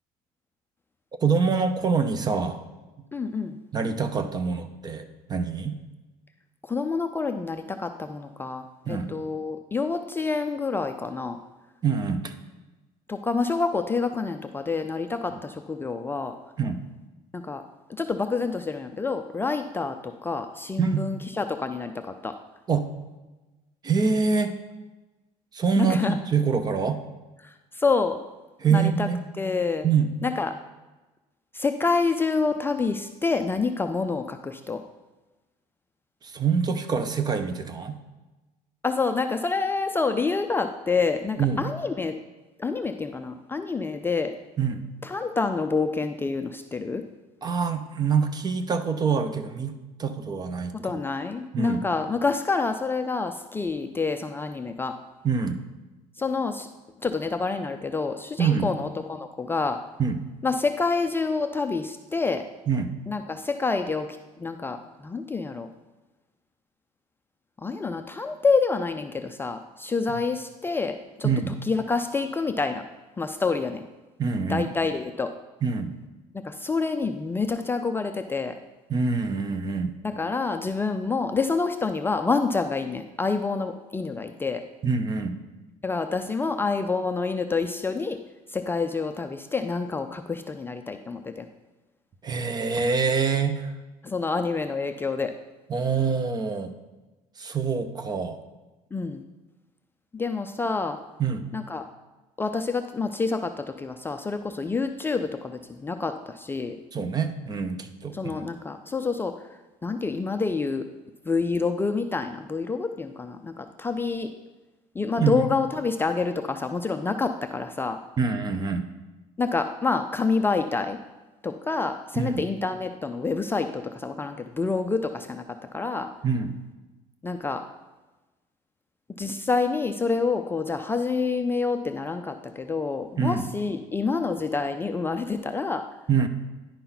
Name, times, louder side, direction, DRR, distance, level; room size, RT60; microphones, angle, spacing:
voice 1, 1.2-2.6 3.7-5.8 8.9-9.1 11.8-12.3 15.3-15.4 16.6-16.8 20.8-21.1 22.7-22.9 23.8-24.5 25.5-27.0 28.6-29.2 29.8-30.1 36.2-38.0 41.4-41.6 44.6-44.8 47.4-49.7 50.0-50.9 51.5-51.8 55.2-55.6 58.4-58.7 60.0-60.2 62.7-62.9 71.2-71.5 74.2-74.7 75.6-75.9 78.9-79.9 84.8-85.4 92.2-93.7 95.7-96.7 97.4-98.4 101.2-101.4 106.9-108.3 115.2-115.5 118.2-118.8 122.2-122.4 126.2-126.5 133.2-133.4 136.1-136.3, right 5 dB, 30° right, 9 dB, 0.7 m, -25 dB
voice 2, 3.1-3.6 6.6-11.4 13.1-16.4 17.3-17.6 18.0-22.3 25.8-26.2 27.4-28.2 28.7-29.1 29.4-29.9 30.2-30.5 31.5-34.8 38.8-42.2 42.6-44.3 45.0-47.0 50.7-54.9 56.2-56.7 57.0-59.8 60.4-62.4 63.1-64.1 64.4-65.7 67.6-72.8 73.2-73.8 74.5-75.3 76.4-78.5 80.0-84.6 85.8-88.2 88.5-91.5 94.0-95.3 98.9-99.2 100.1-101.0 101.5-101.8 102.4-106.8 108.1-109.3 109.8-110.8 111.3-114.3 115.0-118.0 119.4-121.0 121.4-125.4 125.7-126.1 127.2-127.6 129.2-135.8, left 4 dB, 15° left, 6 dB, 0.4 m, -27 dB
10.0 x 5.7 x 3.9 m, 1.1 s
cardioid pair, 120°, 14 cm